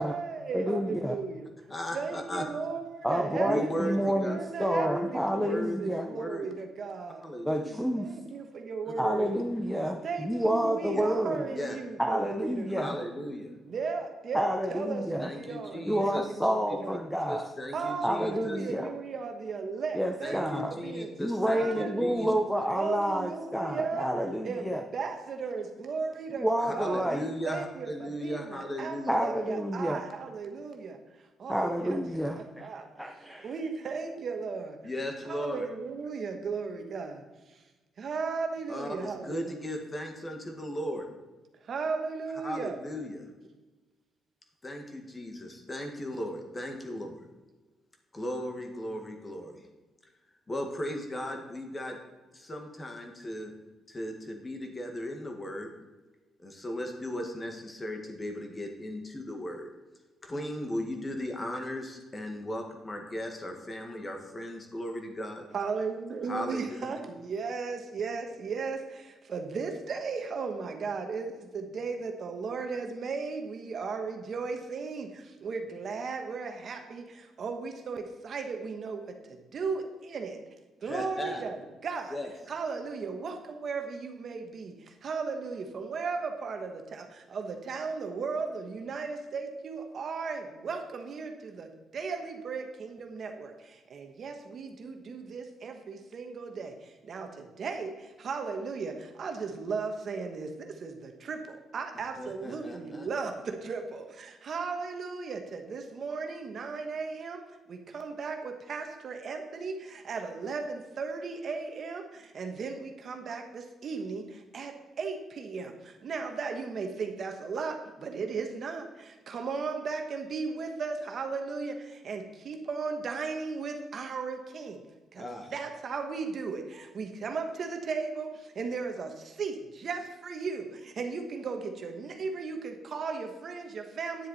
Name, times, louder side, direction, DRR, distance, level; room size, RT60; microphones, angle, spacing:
voice 1, 0.0-1.5 1.9-7.3 8.0-9.3 10.0-13.0 13.6-17.0 17.7-21.1 21.5-22.2 22.7-24.1 24.4-31.0 31.4-32.0 32.3-34.8 35.3-37.2 38.0-39.6 41.6-42.8 61.6-61.7 65.5-80.4 80.8-82.2 82.5-124.8 125.1-134.3, right 4 dB, 55° right, 4 dB, 1.3 m, -36 dB
voice 2, 0.5-1.2 3.0-6.1 7.5-8.1 9.0-11.4 12.0-13.0 14.3-15.3 15.8-17.5 18.0-18.9 19.9-20.7 21.2-24.8 26.4-27.2 29.1-30.0 31.5-32.7 33.0-33.5, equal, ahead, 3 dB, 0.8 m, -29 dB
voice 3, 1.7-2.5 3.5-4.3 4.8-6.5 7.2-7.8 10.9-11.0 11.5-11.8 12.8-13.5 15.2-16.2 16.7-16.8 17.3-18.6 20.2-22.3 26.6-29.3 34.8-35.7 38.7-41.1 42.4-43.2 44.6-47.2 48.1-49.6 50.5-52.0 52.3-53.5 53.9-55.7 56.4-59.7 60.2-65.4 66.3-66.9 80.9-81.4 82.1-82.3 102.2-103.1 125.2-125.5, equal, 25° left, 4 dB, 1.7 m, -37 dB
9.6 x 7.5 x 4.2 m, 1.2 s
cardioid pair, 90°, 0 cm